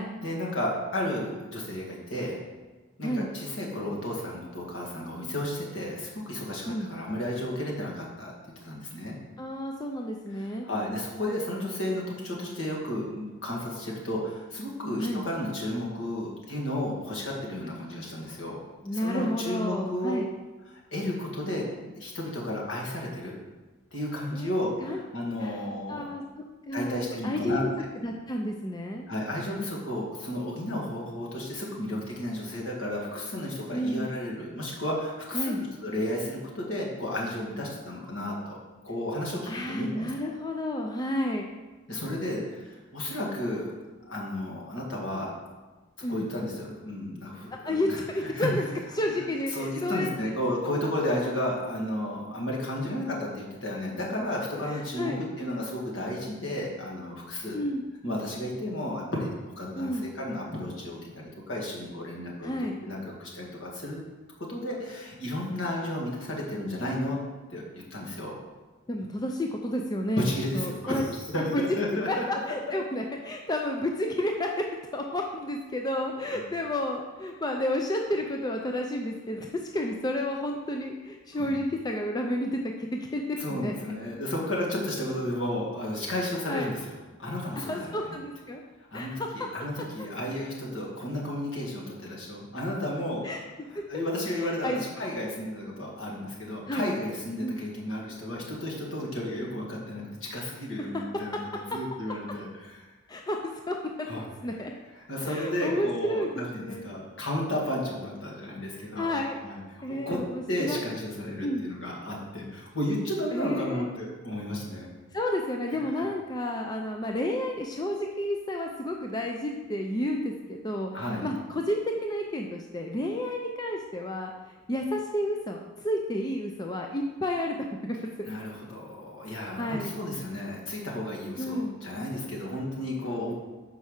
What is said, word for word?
でなんかある女性がいて、なんか小さい頃お父さんとお母さんがお店をしててすごく忙しかったからあんまり愛情を受けれてなかったって言ってたんですね。ああ、そうなんですね。はい、でそこでその女性の特徴としてよく観察してると、すごく人からの注目っていうのを欲しがってるような感じがしたんですよ。その注目を得ることで人々から愛されてるっていう感じを、あのー、代替してるのかなって。愛情不足だったんですね。はい、愛情不足をその補う方法としてすごく魅力的な女性だから複数の人から言い寄られる、もしくは複数の人と恋愛することでこう愛情を満たしてたのかなと、こう話を聞いてみます。なるほど、はい。でそれでおそらくあのあなたはそう言ったんですよ。うん、あ、言った言ったんですか、正直に。そう言ったんですね。こうこういうところで愛情があのあんまり感じられなかったって言ってたよね。だから人からの注目っていうのがすごく大事で、あの複数、私がいてもやっぱり他の男性からのアプローチを受けたりとか、一緒にご連絡を仲良くしたりとかすることでいろんな愛情を満たされてるんじゃないのって言ったんですよ。でも正しいことですよね。ブチ切れですよ。ブチ切れでもね、多分ブチ切れられると思うんですけど、でもまあね、おっしゃってることは正しいんですけど、確かにそれは本当に正直さが裏目に出た経験ですそうですね。ね。そこからちょっとしたことでもあの仕返しをされるんですよ。あなたもそうだよそうね。なんですか。あの時、あの時、ああいう人とこんなコミュニケーションを取ってたでしょ。あなたも、私が言われたはい。私、海外に住んでたことはあるんですけど、海外に住んでた経験がある人は、人と人との距離がよく分かってなくて、近すぎるみたいなことをずっと言われて、そうなんですね。それで、こう、なんていうんですか、カウンターパンチを打ったじゃないですけど、はい。えー、怒って仕返しをされるっていうのがあって、もう言っちゃダメなのかなって思いましたね。そうですよね。でもなんかあの、まあ、恋愛で正直さはすごく大事って言うんですけど、はい。まあ、個人的な意見として恋愛に関しては優しい嘘、ついていい嘘はいっぱいあると思います。なるほど。いや、は本当い。そうですよね。ついた方がいい嘘うん。じゃないですけど、本当にこう、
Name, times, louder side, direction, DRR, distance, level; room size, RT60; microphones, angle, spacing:
voice 1, 0.2-2.4 3.0-8.3 8.6-9.2 10.3-18.6 18.9-20.1 20.7-23.3 23.9-26.1 26.7-27.6 29.1-38.6 38.8-40.3 41.9-43.7 44.1-45.3 46.1-48.7 49.1-57.6 58.0-62.5 62.8-64.0 64.5-67.2 67.5-67.6 67.9-68.3 70.2-72.2 72.7-72.8 76.3-76.4 81.3-81.5 83.4-88.2 88.9-93.2 93.9-102.9 104.1-104.3 105.1-109.1 109.4-110.2 110.5-114.9 116.0-116.1 120.9-121.3 128.2-133.3, left 1 dB, 70° left, -3 dB, 1.9 m, -33 dB
voice 2, 9.4-10.7 15.0-15.2 18.8-20.3 24.3-24.5 24.8-25.0 25.4-27.7 28.0-29.1 33.7-34.1 35.3-35.6 39.5-41.5 46.0-46.3 47.5-50.1 54.5-55.2 57.5-57.8 59.8-60.1 62.4-62.7 68.9-70.2 70.5-71.0 71.5-71.6 72.1-74.6 74.9-83.7 86.5-86.7 87.6-88.6 88.9-89.5 93.2-93.4 93.9-94.0 94.4-94.8 96.7-96.9 97.4-97.6 100.8-101.0 101.3-101.4 103.1-104.1 104.4-104.7 105.2-106.3 106.6-106.9 108.7-109.4 109.8-110.8 111.4-111.6 113.3-113.9 115.1-120.9 121.2-128.0 129.6-129.9 131.4-131.7, left 1 dB, 20° left, 2 dB, 0.4 m, -31 dB
5.4 x 4.6 x 6.4 m, 1.2 s
head